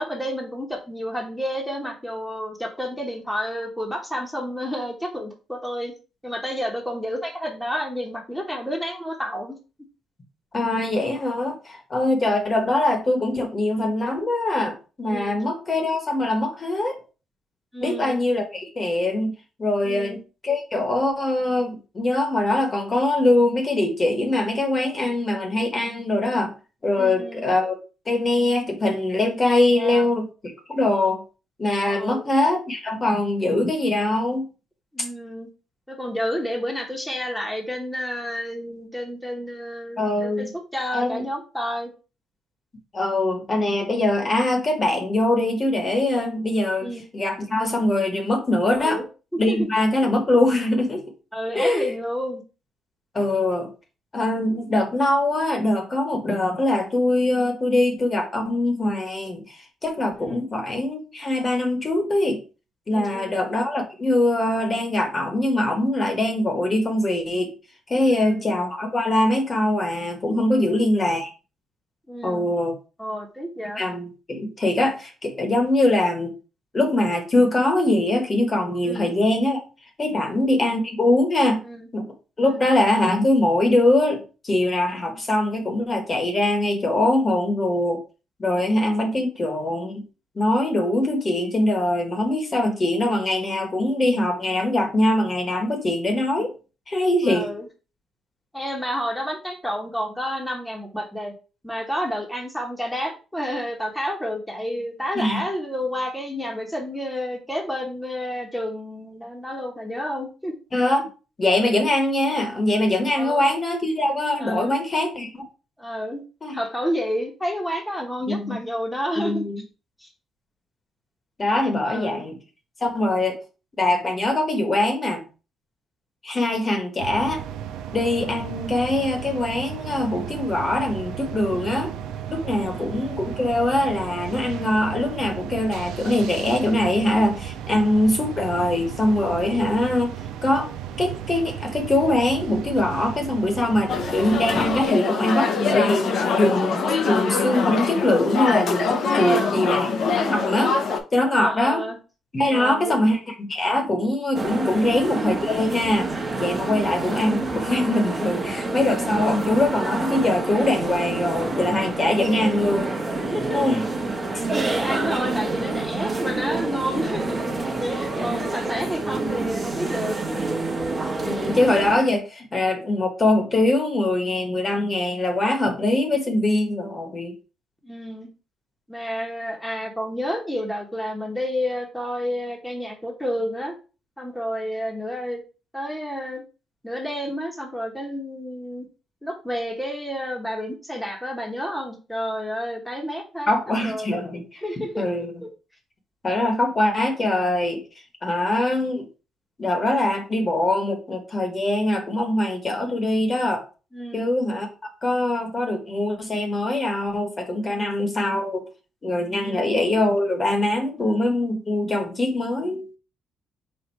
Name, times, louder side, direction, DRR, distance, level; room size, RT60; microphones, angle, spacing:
voice 1, 0.0-5.9 6.2-9.6 15.0-15.4 17.7-18.2 19.8-20.2 26.9-27.5 29.8-30.2 31.8-32.3 34.9-35.5 35.9-41.9 46.8-47.0 48.7-49.0 49.3-49.7 51.3-52.4 60.2-60.4 62.9-63.4 68.0-68.4 70.5-70.8 72.1-72.5 73.0-73.8 78.8-79.1 80.1-80.4 81.6-81.9 82.4-82.6 85.0-85.2 97.2-97.7 98.5-101.3 101.6-110.5 113.2-113.5 114.4-114.7 115.8-116.2 116.5-119.5 120.0-120.1 121.9-122.3 131.5-131.8 132.5-133.0 146.2-146.5 149.2-149.5 151.3-152.0 152.5-153.1 154.7-155.0 158.5-158.8 162.1-162.5 163.2-163.7 164.6-167.4 167.8-170.2 177.8-178.3 178.9-183.7 184.2-185.4 185.7-186.4 186.8-188.9 189.2-194.2 194.6-195.5 202.8-203.1 203.9-204.3 207.6-207.9 209.4-209.7 211.0-211.1, equal, 5° left, 0 dB, 1.1 m, -30 dB
voice 2, 10.5-17.0 17.8-19.3 19.6-20.2 20.4-26.5 26.8-27.8 28.1-31.2 31.6-34.5 40.0-40.5 40.9-41.2 42.9-46.9 47.1-49.0 49.4-51.0 51.5-51.9 53.1-53.7 54.1-62.4 62.9-67.5 67.9-71.3 72.2-72.7 73.8-76.3 76.7-79.6 80.0-81.6 81.9-82.1 82.4-88.0 88.4-90.0 90.3-96.5 96.9-97.5 105.1-105.4 110.7-111.1 111.4-115.4 116.4-116.6 118.3-118.5 119.2-119.6 121.4-122.4 122.8-123.4 123.8-125.2 126.2-127.4 127.9-131.9 132.3-140.7 141.0-150.7 151.1-151.8 152.3-156.1 156.4-162.8 163.5-163.9 164.3-164.4 168.2-168.4 171.2-177.3 193.5-194.6 195.0-195.3 196.2-197.8 198.2-199.1 199.6-203.7 204.1-208.6 209.0-212.9, left 1 dB, 30° left, 4 dB, 1.2 m, -22 dB
sound 1, 127.0-144.9, right 9 dB, 90° right, 0.5 m, -35 dB
sound 2, 143.9-151.0, left 5 dB, 60° left, 0.7 m, -24 dB
sound 3, 154.3-171.9, right 3 dB, 25° right, 1.1 m, -27 dB
4.4 x 2.5 x 4.4 m, 0.33 s
cardioid pair, 90°, 0 cm